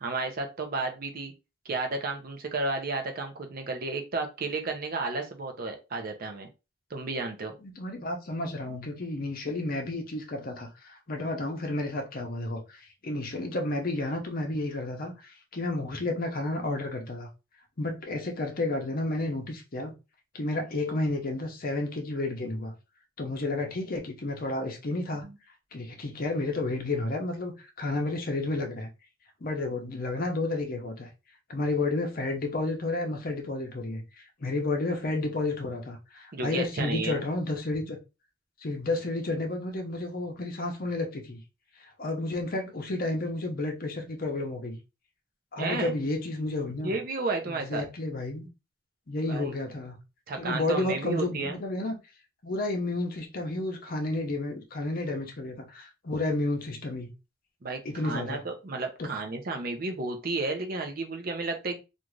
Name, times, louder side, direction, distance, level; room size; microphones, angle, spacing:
voice 1, 0.0-1.3 1.7-6.5 6.9-7.5 25.2-25.3 36.3-37.2 45.6-45.9 46.7-47.9 49.3-49.5 50.3-51.6 57.6-61.8, right 3 dB, 50° right, 0.6 m, -32 dB
voice 2, 7.6-17.3 17.8-19.9 20.3-22.7 23.2-25.2 25.7-28.9 29.4-31.1 31.5-38.0 38.6-41.4 42.0-44.8 45.5-46.9 47.5-48.5 49.1-49.9 50.4-52.0 52.4-57.1 57.8-58.4 59.0-59.1, left 2 dB, 50° left, 0.7 m, -31 dB
2.5 x 2.4 x 3.0 m
head